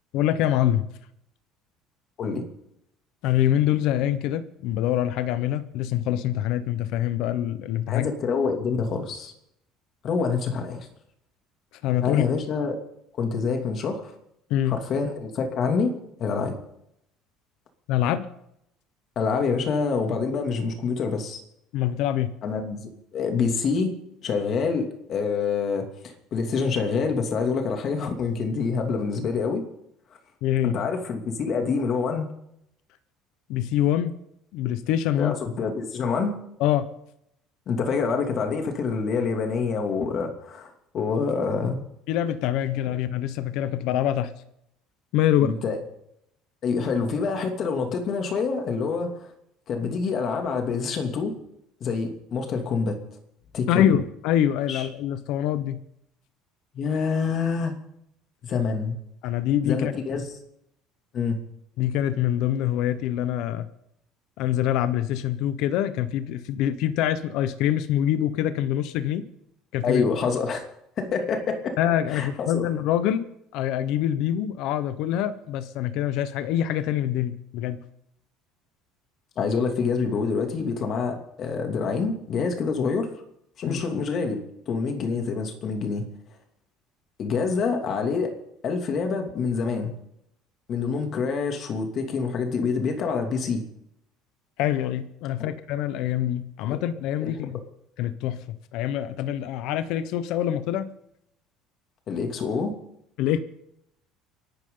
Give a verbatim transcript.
بقول لك إيه يا معلم. قول لي. انا اليومين دول زهقان كده بدور على حاجه اعملها، لسه مخلص امتحانات وانت فاهم بقى ال- الامتحانات. عايزك تروق الدنيا خالص. روق نفسك على الاخر. فما تقول انا يا لي. باشا كنت زيك من شهر. امم حرفيا انفك عني الالعاب. الالعاب. العاب يا باشا، وبعدين بقى مش مش كمبيوتر بس. امال بتلعب ايه؟ انا بز- بي سي شغال، آه، بلاي ستيشن شغال. بس عايز اقول لك على حاجه ويمكن دي هبله بالنسبه لي قوي. ايه انت هي؟ عارف البي سي القديم اللي هو واحد؟ بي سي واحد. بلاي ستيشن واحد. اقصد بلاي ستيشن واحد. اه. انت فاكر الالعاب اللي كانت عليه؟ فاكر اللي هي اليابانيه و, و... في لعبه تعبان كده عليه، انا لسه فاكرها كنت بلعبها تحت. ماله بقى؟ انت ايوه حلو. في بقى حته لو نطيت منها شويه اللي هو كانت بتيجي العاب على بلاي ستيشن اتنين زي مورتال كومبات، تيكن. ايوه ايوه ايوه، ال- ال- الاسطوانات دي. ياه، زمن. انا دي دي زمن في كانت جهاز. امم دي كانت من ضمن هواياتي اللي انا انزل العب بلاي ستيشن اتنين كده. كان في في, في بتاع اسمه ايس كريم اسمه بيبو كده، كان بنص جنيه. كان في ايوه حصل. انا انا كنت بنزل حصل. الراجل اجيب البيبو اقعد اكلها، بس انا كده مش عايز حاجه، اي حاجه تانية من الدنيا بجد. عايز اقول لك في جهاز بيبيعوه دلوقتي بيطلع معاه آه، دراعين، جهاز كده صغير. مش مش مش غالي، تمنمية جنيه تقريبا، ستمية جنيه. الجهاز ده عليه ألف لعبه من زمان، من ضمنهم كراش وتيكن وحاجات دي. بيت- بيركب على البي سي. ايوه ايوه، انا فاكر انا الايام دي، عامه الايام دي كانت كانت تحفه ايام. طب انت عارف الاكس بوكس اول لما طلع؟ الاكس او. الايه؟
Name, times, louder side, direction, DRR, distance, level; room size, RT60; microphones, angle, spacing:
voice 1, 0.1-0.9 3.2-8.1 11.8-12.3 14.5-14.8 17.9-18.2 21.7-22.3 30.4-30.8 33.5-34.1 34.5-35.4 36.6-36.9 42.1-44.3 45.1-45.5 53.7-55.8 59.2-59.9 61.8-63.7 64.4-69.2 69.7-70.1 71.8-73.3 73.5-77.8 83.6-83.8 94.6-97.6 98.0-98.4 98.7-100.9 103.2-103.4, left 11 dB, 65° left, 12 dB, 1.1 m, -25 dB
voice 2, 7.9-9.3 10.0-10.9 12.0-12.8 13.2-14.1 14.7-15.9 16.2-16.6 19.2-21.4 22.4-22.8 23.1-23.9 24.2-29.6 30.6-32.3 35.2-36.3 37.7-41.8 45.4-45.8 46.6-49.2 49.7-51.3 51.8-53.0 53.5-53.9 54.7-54.9 56.7-57.8 58.4-58.9 59.6-60.3 61.1-61.4 69.8-70.6 71.0-71.8 72.1-72.7 79.4-83.1 83.6-84.4 84.7-86.0 87.2-88.3 88.6-89.9 90.7-93.6 95.4-95.5 96.7-96.8 97.2-97.3 102.1-102.7, left 5 dB, 40° left, 4 dB, 2.7 m, -26 dB
29.5 x 12.0 x 4.0 m, 0.78 s
cardioid pair, 165°, 0 cm